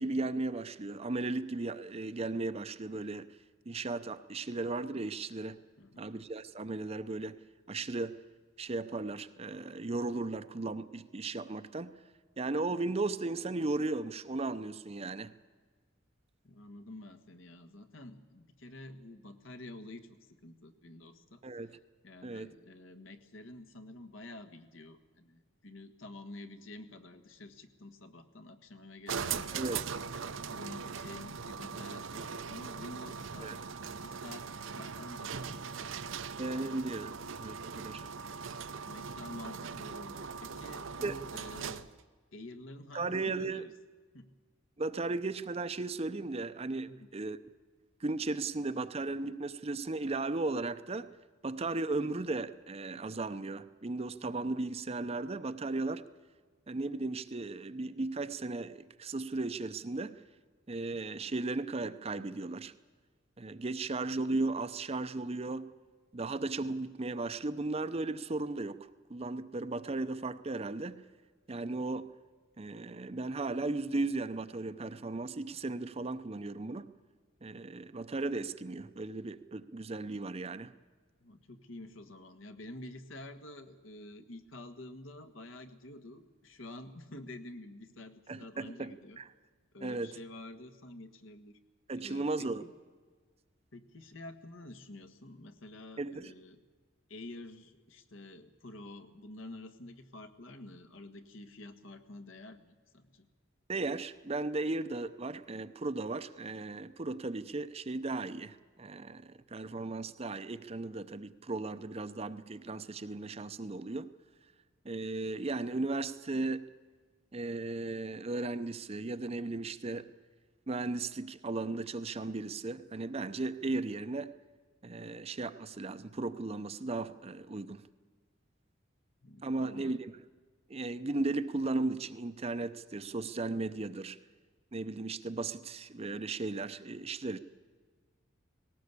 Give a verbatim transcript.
gibi gelmeye başlıyor. Amelelik gibi gelmeye başlıyor böyle. İnşaat işçileri vardır ya, işçilere. Tabiri caizse ameleler böyle aşırı şey yaparlar, e, yorulurlar kullan iş yapmaktan. Yani o Windows'ta insanı yoruyormuş, onu anlıyorsun yani. Anladım ben seni ya. Zaten bir kere bu batarya olayı çok sıkıntı Windows'ta. Evet. Yani evet. E, Mac'lerin sanırım bayağı bir gidiyor. Hani günü tamamlayabileceğim kadar dışarı çıktım sabahtan, akşam eve geldim. Evet. Beğenebiliyorum. Bataryayı, batarya geçmeden şey söyleyeyim de hani e, gün içerisinde bataryanın bitme süresine ilave olarak da batarya ömrü de e, azalmıyor. Windows tabanlı bilgisayarlarda bataryalar yani ne bileyim işte bir, birkaç sene kısa süre içerisinde e, şeylerini kay kaybediyorlar. E, geç şarj oluyor, az şarj oluyor, daha da çabuk bitmeye başlıyor. Bunlarda öyle bir sorun da yok. Kullandıkları batarya da farklı herhalde. Yani o e, ben hala yüzde yüz yani batarya performansı iki senedir falan kullanıyorum bunu. E, batarya da eskimiyor. Öyle de bir güzelliği var yani. Çok iyiymiş o zaman. Ya benim bilgisayarda e, ilk aldığımda bayağı gidiyordu. Şu an dediğim gibi bir saat iki saat önce gidiyor. Öyle evet. Bir şey var diyorsan geçilebilir. Açılmaz o. Peki şey hakkında ne düşünüyorsun? Mesela evet. e, Air, işte Pro, bunların arasındaki farklar ne? Aradaki fiyat farkına değer mi sence? Değer. Bende Air da var, e, Pro da var. E, Pro tabii ki şey daha iyi. E, performans daha iyi. Ekranı da tabii Pro'larda biraz daha büyük ekran seçebilme şansın da oluyor. E, yani üniversite e, öğrencisi ya da ne bileyim işte mühendislik alanında çalışan birisi hani bence Air yerine e, şey yapması lazım. Pro kullanması daha e, uygun. Ama ne bileyim e, gündelik kullanım için internettir, sosyal medyadır, ne bileyim işte basit böyle şeyler, e, işler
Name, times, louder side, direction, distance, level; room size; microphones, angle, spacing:
voice 1, 0.0-3.3 3.7-5.6 6.0-8.3 8.6-12.0 12.4-15.3 21.4-21.8 22.2-22.5 29.5-30.0 33.4-33.5 36.4-38.1 41.0-41.2 42.9-43.6 44.8-47.4 48.0-51.1 51.4-56.1 56.7-60.2 60.7-62.7 63.4-65.7 66.1-71.0 71.5-72.1 72.6-77.0 77.4-80.7 88.3-89.2 89.8-90.1 91.9-92.6 96.0-96.3 103.7-114.1 114.8-116.7 117.3-120.1 120.7-124.4 124.8-127.9 129.4-130.1 130.7-134.2 134.7-137.4, right 3 dB, 30° right, 0.6 m, -36 dB
voice 2, 5.8-6.1 16.4-21.8 22.0-29.6 30.1-37.0 38.9-41.9 42.3-43.7 44.1-44.3 46.9-47.1 81.2-89.2 89.7-91.6 92.0-92.7 93.7-96.6 97.1-103.3 129.2-130.0, left 1 dB, 75° left, 1.6 m, -49 dB
sound 1, 29.1-42.0, right 6 dB, 75° right, 0.7 m, -40 dB
19.0 x 18.0 x 8.3 m
head